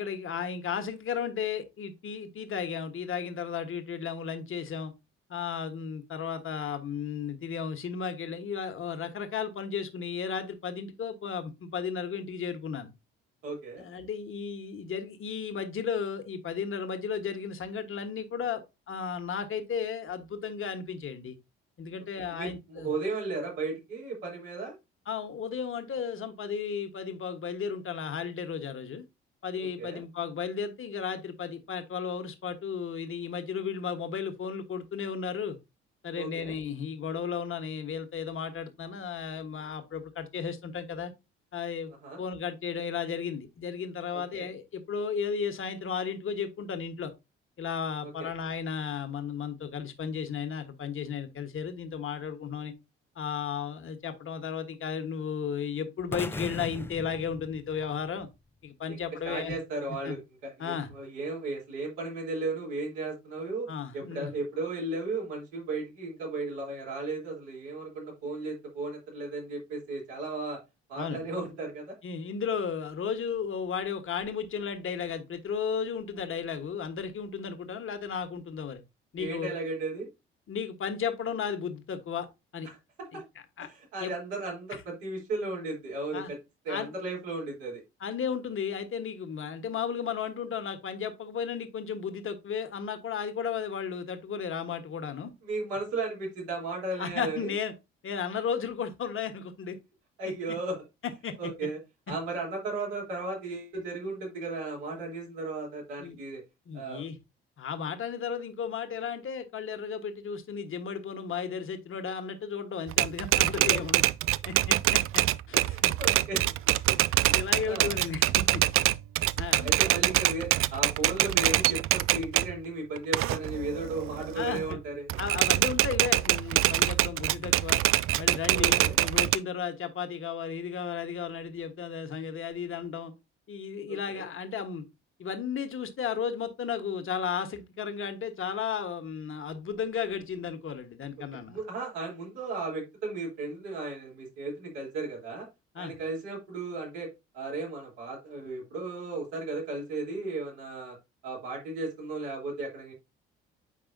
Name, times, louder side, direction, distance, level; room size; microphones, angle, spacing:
voice 1, 0.0-4.9 5.3-12.9 13.8-21.4 21.8-22.9 25.1-29.0 29.4-35.6 36.0-41.1 41.5-41.9 42.2-47.1 47.6-52.7 53.2-58.3 58.6-59.6 60.0-60.2 60.6-60.9 63.7-64.3 71.0-71.2 72.0-78.8 79.1-79.5 80.5-82.3 82.5-82.7 83.1-83.2 83.6-83.7 84.0-84.1 86.1-86.3 86.7-86.9 88.0-95.3 97.0-97.7 98.0-99.8 100.2-100.3 101.2-101.4 106.0-106.2 106.7-107.2 107.6-114.0 114.4-115.2 115.5-115.6 115.8-115.9 117.3-118.6 119.4-119.8 124.4-124.8 125.2-127.8 128.2-133.1 133.5-134.8 135.2-141.6 145.7-146.0, left 7 dB, 40° left, 1.4 m, -34 dB
voice 2, 13.4-13.9 22.3-24.8 29.6-30.0 36.1-36.6 42.0-42.2 44.1-44.5 48.0-48.3 58.9-59.0 59.2-63.7 63.9-70.6 70.9-72.0 79.2-80.1 83.1-83.2 83.6-86.4 86.7-87.8 95.4-97.5 100.2-100.8 101.4-101.8 102.1-106.4 106.7-107.1 115.5-116.5 117.3-117.4 117.6-117.9 119.6-125.1 128.5-129.0 133.9-134.3 141.5-145.5 145.8-151.0 151.2-152.9, right 3 dB, 75° right, 3.6 m, -35 dB
sound 1, 56.1-58.2, left 2 dB, 5° left, 0.5 m, -38 dB
Typewriter, 112.9-122.5 123.0-124.7 125.1-129.4, right 15 dB, 45° right, 0.4 m, -25 dB
8.3 x 5.4 x 2.7 m
figure-of-eight pair, 50°, 32 cm